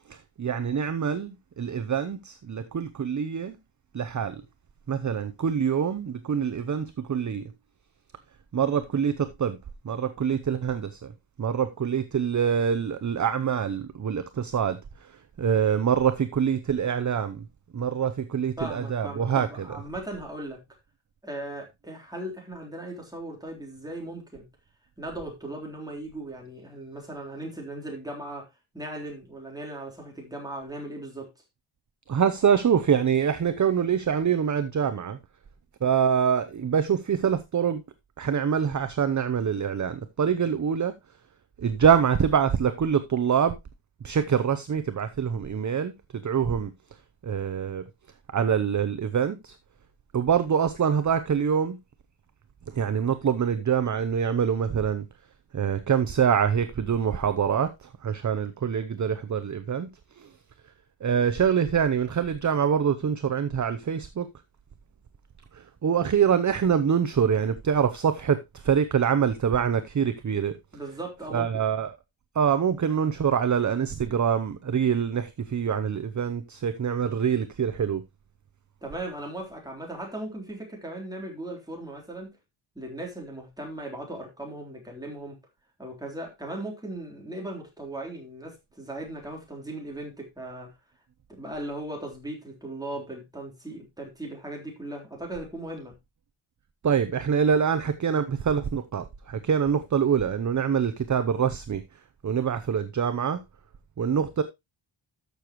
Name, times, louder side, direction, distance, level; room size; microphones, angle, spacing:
voice 1, 0.1-3.6 3.9-4.4 4.9-7.5 8.5-9.6 9.8-11.1 11.4-17.4 17.7-19.5 32.1-35.2 35.8-37.8 38.2-40.9 41.6-43.6 44.0-46.7 47.2-47.8 48.3-49.6 50.1-51.8 52.7-55.0 55.5-59.9 60.2-60.3 61.0-64.3 65.5-70.6 71.3-72.0 72.3-78.0 96.8-101.8 102.2-103.4 104.0-104.4, right 7 dB, 35° right, 0.7 m, -25 dB
voice 2, 18.6-20.6 21.2-24.4 25.0-28.5 28.7-31.3 70.7-71.7 78.8-82.3 82.8-85.4 85.8-90.8 91.3-95.9, right 1 dB, 5° right, 3.7 m, -38 dB
13.0 x 6.7 x 3.0 m
wide cardioid pair, 125°, 50 cm